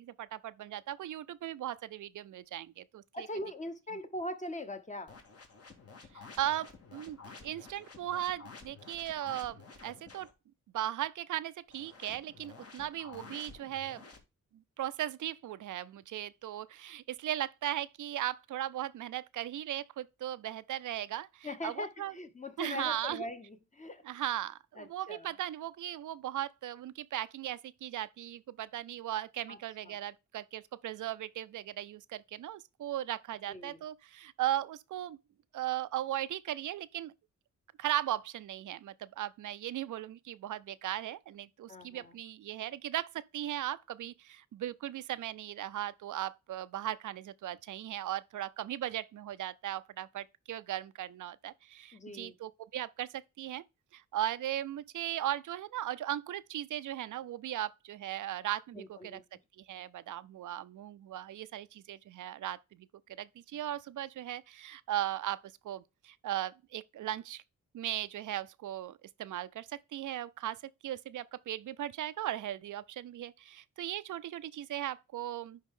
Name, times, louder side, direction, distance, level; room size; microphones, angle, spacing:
voice 1, 0.0-3.3 6.1-10.3 10.7-14.0 14.8-22.1 22.6-23.3 24.0-35.2 35.5-37.1 37.8-53.6 53.9-59.2 59.6-62.9 63.2-67.4 67.7-75.6, right 12 dB, 80° right, 0.5 m, -37 dB
voice 2, 3.1-5.2 21.4-24.0 24.8-25.3 29.5-29.6 29.8-30.0 33.5-33.8 41.7-42.2 51.9-52.3 58.7-59.2, left 1 dB, 25° left, 1.1 m, -41 dB
sound 1, 5.1-10.3 11.7-14.2, left 4 dB, 50° left, 2.0 m, -52 dB
10.5 x 3.6 x 3.7 m
cardioid pair, 100°, 30 cm